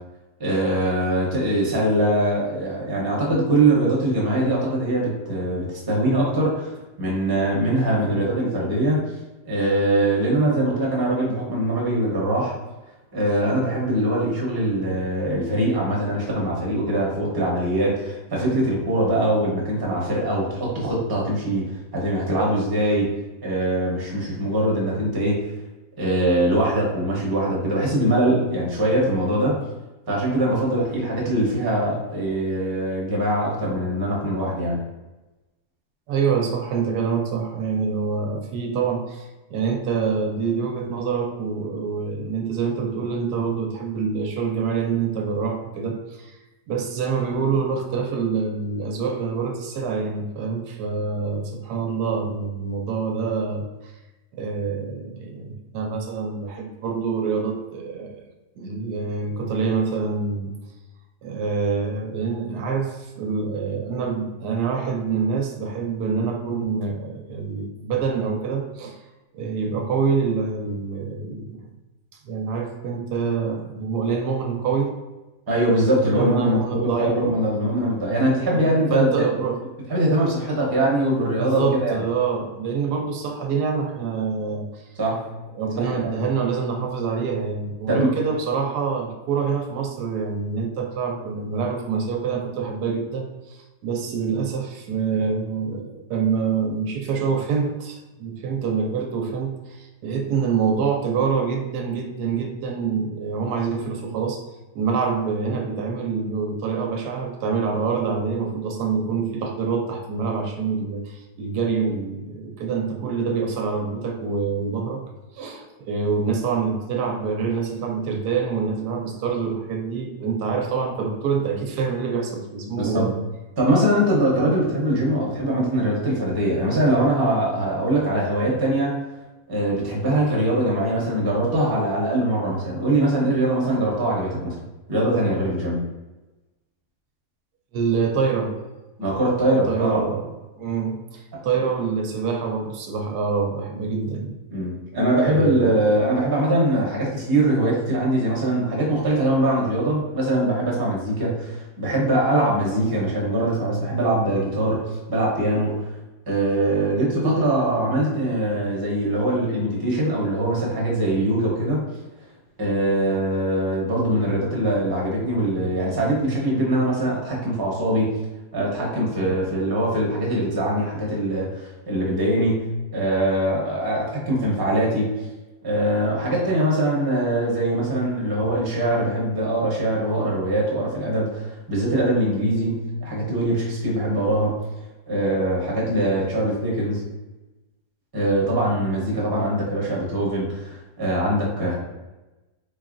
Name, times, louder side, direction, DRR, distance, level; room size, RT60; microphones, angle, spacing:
voice 1, 0.4-6.7 7.0-9.0 9.4-12.5 13.1-23.1 23.4-25.4 26.0-29.6 30.1-34.8 75.5-79.2 79.9-82.0 85.0-85.3 85.8-85.9 87.9-88.1 122.7-123.1 123.6-129.0 129.5-134.6 134.9-135.8 139.0-140.0 144.5-154.8 155.1-155.8 156.3-161.8 162.6-168.1 168.5-172.6 172.9-175.1 175.6-184.5 185.1-187.0 188.1-191.7, right 1 dB, 20° right, -4 dB, 0.8 m, -22 dB
voice 2, 36.1-46.4 46.7-53.9 54.3-58.2 58.6-60.5 61.2-69.0 69.3-71.7 72.3-74.9 76.1-77.2 78.5-79.6 81.3-84.8 85.5-104.4 104.7-115.0 115.3-123.2 137.7-138.6 139.7-144.4 145.2-145.8, right 5 dB, 85° right, 3 dB, 1.2 m, -26 dB
3.9 x 3.4 x 2.5 m, 1.1 s
omnidirectional pair, 1.7 m